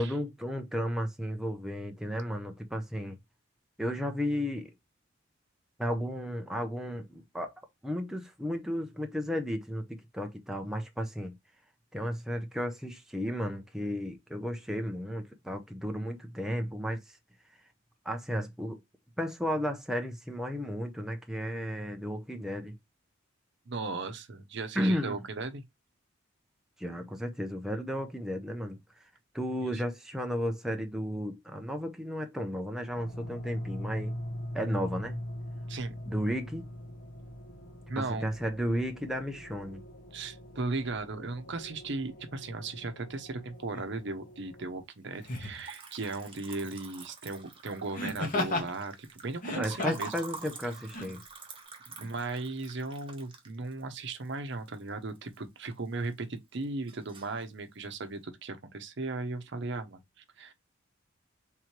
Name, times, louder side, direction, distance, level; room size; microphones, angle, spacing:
voice 1, 0.0-3.2 3.8-4.7 5.8-7.5 7.8-11.3 11.9-17.0 18.0-18.8 19.2-22.8 24.8-25.1 26.8-28.8 29.3-34.2 34.5-35.2 36.1-36.7 38.0-39.8 49.6-51.2, equal, ahead, 0.5 m, -33 dB
voice 2, 23.7-25.6 29.6-29.8 35.7-36.0 37.9-38.3 40.1-50.1 51.9-60.5, right 3 dB, 60° right, 0.8 m, -37 dB
sound 1, 32.9-44.9, equal, 90° left, 1.1 m, -42 dB
Laughter, 43.7-43.9 45.2-45.6 47.9-48.7 49.3-50.2 50.9-51.1, left 2 dB, 40° left, 1.3 m, -33 dB
Liquid, 45.2-55.4 55.7-56.4 56.6-57.4, right 4 dB, 25° right, 1.1 m, -47 dB
3.7 x 3.1 x 4.3 m
head